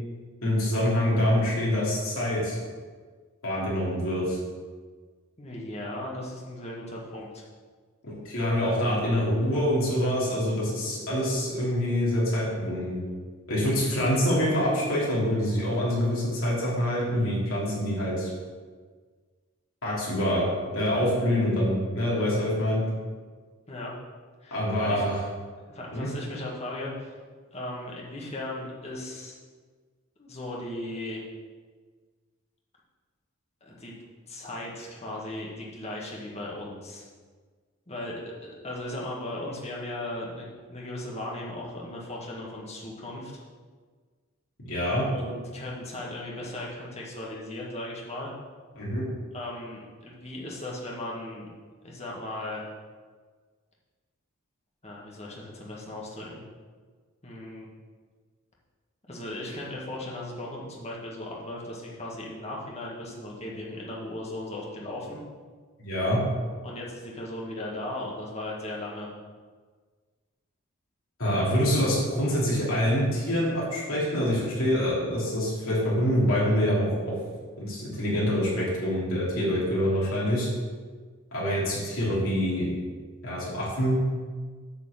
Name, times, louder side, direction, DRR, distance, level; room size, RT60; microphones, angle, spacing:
voice 1, 0.4-2.6 3.4-4.4 8.0-13.0 13.5-18.3 19.8-20.5 20.7-22.8 24.5-25.2 25.9-26.1 44.6-45.1 48.8-49.1 65.8-66.2 71.2-77.2 77.6-80.5 81.3-82.7 83.2-84.0, equal, 80° left, -7 dB, 3.1 m, -25 dB
voice 2, 5.4-7.4 20.3-20.5 23.7-23.9 24.4-25.1 25.7-27.2 27.5-29.4 30.2-31.2 33.7-33.9 34.3-37.1 37.9-43.3 45.1-48.3 49.3-51.5 51.8-52.6 54.8-56.4 57.2-57.7 59.1-65.2 66.6-69.1 72.3-72.4, left 1 dB, 30° left, -3 dB, 1.8 m, -37 dB
8.6 x 4.5 x 7.4 m, 1.5 s
head